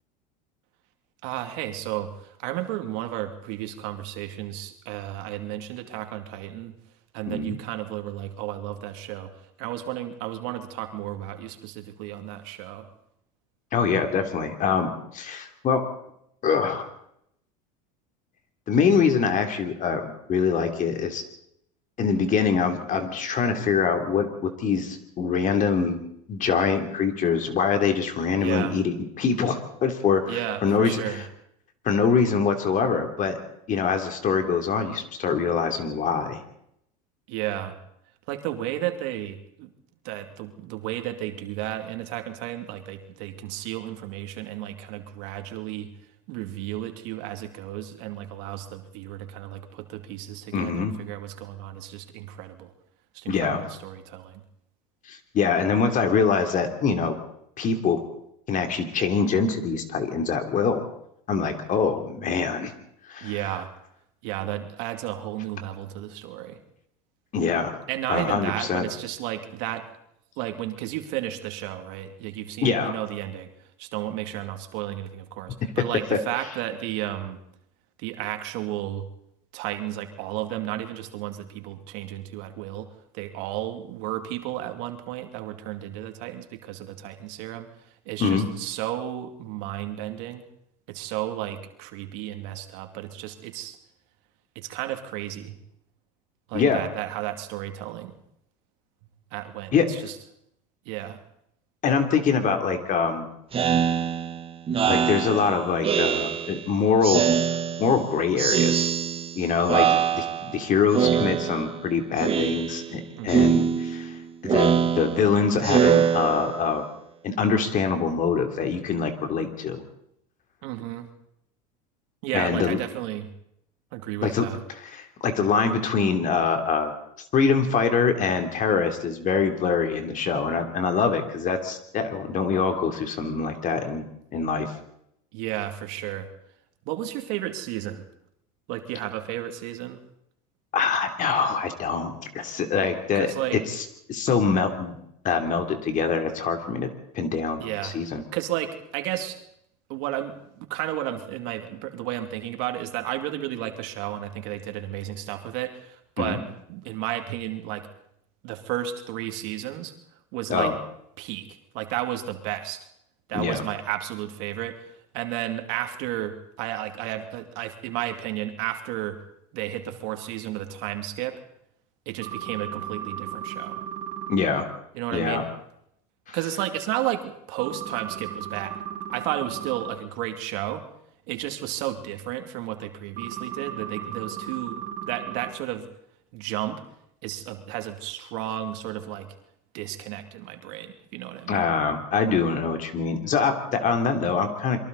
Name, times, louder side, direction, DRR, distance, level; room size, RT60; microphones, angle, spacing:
voice 1, 1.2-6.7 7.1-9.3 9.6-12.9 28.4-28.8 30.3-31.2 37.3-37.8 38.3-39.7 40.0-45.9 46.3-52.7 53.1-54.4 63.2-63.7 64.2-66.6 67.9-69.9 70.4-73.5 73.8-77.4 78.0-79.1 79.5-82.9 83.1-87.7 88.1-90.4 90.9-93.8 94.5-95.6 96.5-98.2 99.3-100.2 100.9-101.2 113.2-113.5 120.6-121.1 122.2-123.3 123.9-124.6 135.3-136.3 136.9-138.0 138.7-140.0 143.1-143.6 147.6-147.9 148.3-149.4 149.9-156.4 156.7-157.9 158.4-159.9 160.3-160.7 161.2-161.5 161.7-162.8 163.3-164.8 165.1-169.2 169.5-171.4 172.1-173.8 174.9-175.5 176.3-178.8 179.1-180.8 181.3-185.9 186.3-186.8 187.2-189.3 189.7-191.7, right 14 dB, 65° right, 6 dB, 2.6 m, -33 dB
voice 2, 7.3-7.6 13.7-15.8 16.4-16.9 18.7-21.2 22.0-26.0 26.3-31.3 31.8-33.3 33.7-36.4 50.5-50.9 53.3-53.6 55.1-57.1 57.6-58.0 58.5-60.8 61.3-62.7 63.1-63.5 67.3-67.8 68.1-68.9 72.6-72.9 76.1-76.2 88.2-88.5 96.5-96.9 99.7-99.9 101.8-103.3 104.8-107.2 107.8-108.9 109.3-109.9 110.1-114.1 114.4-116.9 117.2-119.8 122.3-122.8 124.2-124.5 124.7-126.9 127.3-134.1 134.3-134.7 140.7-145.0 145.2-146.9 147.1-148.2 156.2-156.4 160.5-160.7 163.3-163.6 174.3-174.7 175.1-175.4 176.3-176.4 191.5-194.8, left 5 dB, 40° left, 6 dB, 3.2 m, -24 dB
Speech synthesizer, 103.5-106.7 107.0-108.0 108.4-109.4 109.7-110.6 110.9-111.8 112.2-113.0 113.3-116.8, right 7 dB, 30° right, 1.2 m, -23 dB
sound 1, 172.2-174.4 177.6-179.9 183.2-185.5, right 10 dB, 45° right, 4.7 m, -35 dB
28.0 x 23.0 x 4.1 m, 0.75 s
hypercardioid pair, 100°, 20 cm